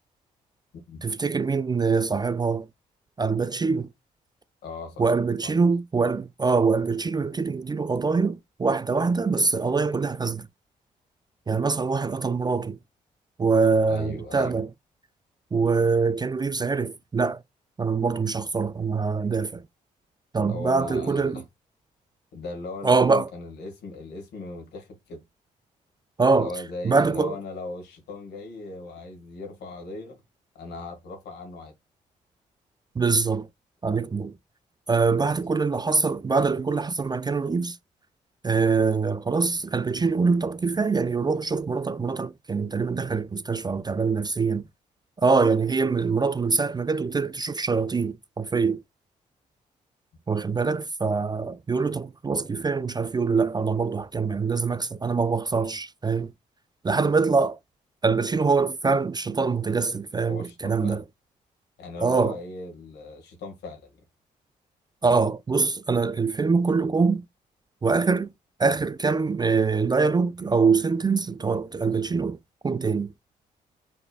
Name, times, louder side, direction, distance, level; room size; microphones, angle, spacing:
voice 1, 1.0-2.7 3.2-3.9 5.0-10.5 11.5-12.8 13.4-14.7 15.5-17.4 17.8-19.6 20.3-21.4 22.8-23.3 26.2-26.5 26.8-27.3 33.0-33.5 33.8-34.3 34.9-37.8 38.4-44.6 45.2-48.8 50.3-56.3 56.8-57.6 58.0-61.0 62.0-62.3 65.0-67.2 67.8-68.3 68.6-72.4 72.6-73.1, right 4 dB, 25° right, 0.4 m, -24 dB
voice 2, 4.6-5.1 5.4-5.6 13.9-14.6 20.5-21.4 22.3-25.2 26.3-30.2 30.5-31.7 35.2-35.3 35.7-35.8 60.3-61.0 61.8-64.0, left 3 dB, 70° left, 1.9 m, -38 dB
5.5 x 3.9 x 2.4 m
hypercardioid pair, 45°, 18 cm